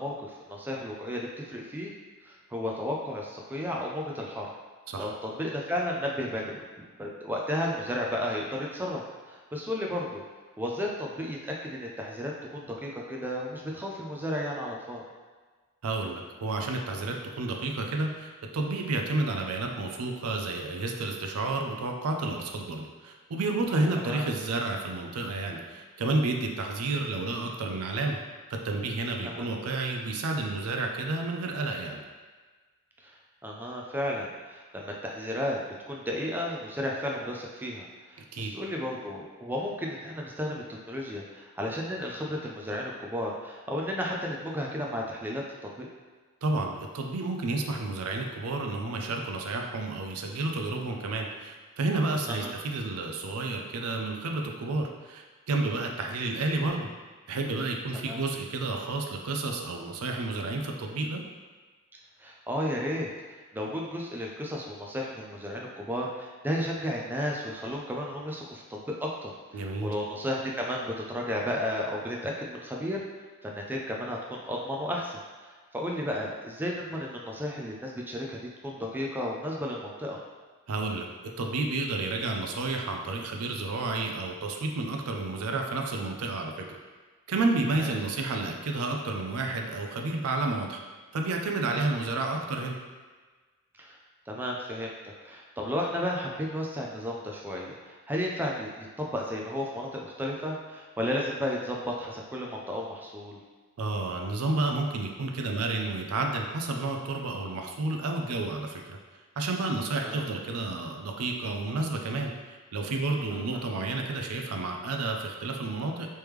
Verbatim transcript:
موقف النصايح الوقائية دي بتفرق فيه هو توقع الصقيع أو موجة الحر، لو صح. التطبيق ده فعلًا نبه بدري، بد وقتها المزارع بقى هيقدر يتصرف. بس قُل لي برضه، هو إزاي التطبيق يتأكد إن التحذيرات تكون دقيقة كده ومش بتخوّف المزارع يعني على الفاضي؟ هاقول لك، هو عشان التحذيرات تكون دقيقة كده، التطبيق بيعتمد على بيانات موثوقة زي أجهزة الاستشعار وتوقعات الأرصاد برضه، وبيربطها هنا بتاريخ تمام. الزرع في المنطقة يعني، كمان بيدي التحذير لو لقى أكتر من علامة، فالتنبيه هنا بيكون أها. واقعي وبيساعد المزارع كده من غير قلق يعني. أها فعلًا، لمّا التحذيرات بتكون دقيقة المزارع فعلًا بيثق فيها. بس أكيد. قُل لي برضه، هو ممكن إن إحنا نستخدم التكنولوجيا علشان ننقل خبرة المزارعين الكبار أو إننا حتى ندمجها كده مع تحليلات التطبيق؟ طبعًا، التطبيق ممكن يسمح للمزارعين الكبار إن هم يشاركوا نصايحهم أو يسجلوا تجاربهم كمان، فهنا بقى س أها. هيستفيد الصغير كده من خبرة الكبار، جنب بقى التحليل الآلي برضه. تحب بقى يكون في تمام. جزء كده خاص لقصص أو نصايح المزارعين في التطبيق ده؟ آه يا ريت، ده وجود جزء للقصص والنصايح من المزارعين الكبار ده هيشجع الناس ويخليهم كمان إنهم يثقوا في التطبيق أكتر، جميل. ولو النصايح دي كمان بتتراجع بقى أو بتتأكد من خبير فالنتائج كمان هتكون أضمن وأحسن. فقول لي بقى إزاي نضمن إن النصايح اللي الناس بتشاركها دي تكون دقيقة ومناسبة للمنطقة؟ هاقول لك، التطبيق بيقدر يراجع النصايح عن طريق خبير زراعي أو تصويت من أكتر من مزارع في نفس المنطقة على فكرة. كمان بيميز تمام. النصيحة اللي أكدها أكتر من واحد أو خبير بعلامة واضحة، فبيعتمد عليها المزارع أكتر هنا. تمام فهمتك. طب لو إحنا بقى حابين نوسّع النظام ده شوية، هل ينفع ي يتطبّق زي ما هو في مناطق مختلفة، والّا لازم بقى يتضبّط حسب كل منطقة ومحصول؟ آه، النظام بقى ممكن يكون كده مرن ويتعدل حسب نوع التربة أو المحصول أو الجو على فكرة، عشان بقى النصايح تمام. تفضل كده دقيقة ومناسبة كمان. لو في برضه نقطة اهم. معينة كده شايفها معقدة في اختلاف المناطق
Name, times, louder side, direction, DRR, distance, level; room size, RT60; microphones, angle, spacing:
voice 1, 0.0-1.9 2.2-4.5 5.0-6.6 7.0-10.2 10.6-15.0 24.0-24.3 29.2-29.5 33.0-33.2 33.4-35.6 35.9-45.9 52.3-52.5 58.0-58.2 62.2-63.1 63.5-73.0 73.4-80.2 87.8-88.0 91.7-92.0 93.8-94.0 94.3-103.4 110.0-110.2 113.3-113.6, left 1 dB, 10° right, -1 dB, 0.4 m, -33 dB
voice 2, 15.8-28.2 28.5-32.0 38.3-38.5 46.4-56.9 57.3-61.2 69.5-69.9 80.7-86.7 87.3-90.8 91.1-92.8 103.8-109.0 109.4-116.1, right 2 dB, 80° right, 2 dB, 0.5 m, -31 dB
3.4 x 3.2 x 3.1 m, 1.4 s
head